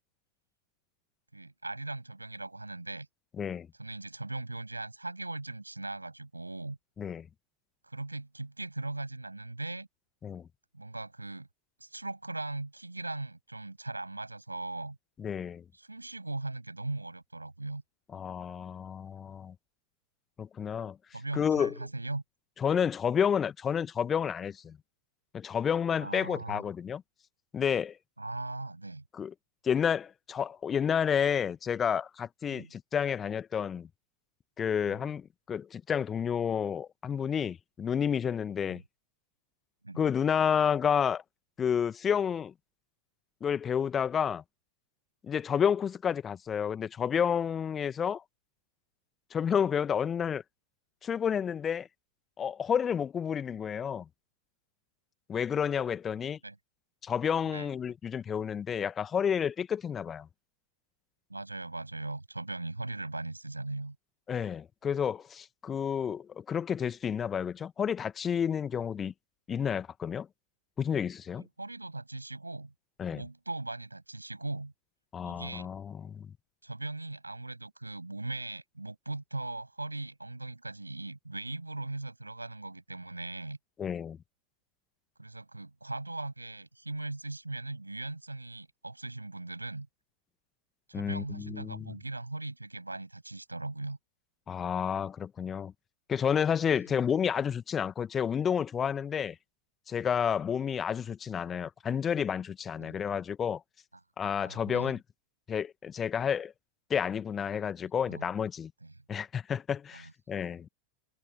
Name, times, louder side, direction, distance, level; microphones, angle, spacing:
voice 1, 1.3-3.1 3.8-6.8 7.8-9.9 10.7-11.5 11.8-15.0 15.7-17.8 21.1-22.2 26.0-26.6 28.2-29.0 32.5-32.7 34.9-35.0 38.7-38.8 39.8-40.1 56.4-56.6 57.5-57.7 61.3-64.0 71.4-72.7 73.1-74.7 75.2-75.7 76.6-83.6 85.2-89.9 90.9-94.0 96.7-96.8 102.8-103.0 104.3-104.9 108.1-108.3 108.8-109.0 109.9-110.1, right 2 dB, 85° right, 6.7 m, -39 dB
voice 2, 15.2-15.6 18.1-19.5 20.4-21.0 21.3-21.7 22.6-24.8 25.3-27.0 27.5-28.0 29.1-29.3 29.6-33.9 34.6-38.8 40.0-41.2 41.6-42.5 43.4-44.4 45.2-48.2 49.3-50.4 51.0-51.9 52.4-54.0 55.3-56.4 57.0-60.3 64.3-69.1 69.5-70.3 70.8-71.4 73.0-73.2 75.1-76.3 83.8-84.2 90.9-91.9 94.5-95.7 96.1-99.3 99.9-103.6 104.2-105.0 105.5-106.5 106.9-108.7 109.1-110.7, left 7 dB, 20° left, 1.5 m, -30 dB
figure-of-eight pair, 90°, 0 cm